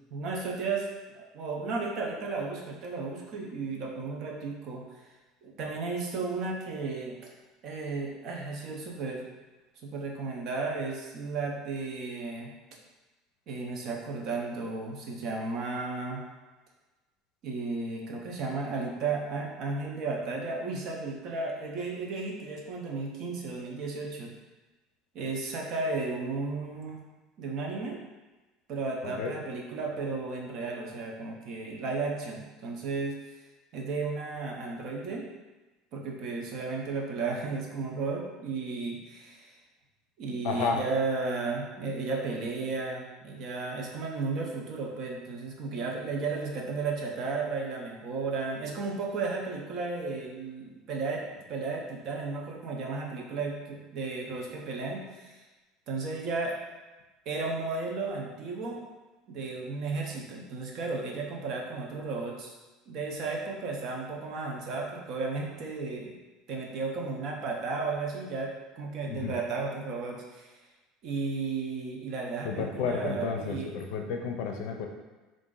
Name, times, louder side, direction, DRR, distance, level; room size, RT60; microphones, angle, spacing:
voice 1, 0.1-4.8 5.4-7.2 7.6-9.3 9.8-12.5 13.5-16.2 17.4-24.3 25.1-27.0 27.4-28.0 28.7-33.2 33.7-35.3 35.9-39.5 40.2-55.4 55.9-56.6 57.3-58.8 59.3-62.5 62.9-66.1 66.5-70.5 71.0-73.8, right 3 dB, 40° right, 0 dB, 0.7 m, -34 dB
voice 2, 29.0-29.4 40.4-40.8 69.1-69.3 72.4-74.9, left 5 dB, 60° left, 3 dB, 0.5 m, -31 dB
4.1 x 2.5 x 3.8 m, 1.2 s
cardioid pair, 170°, 0 cm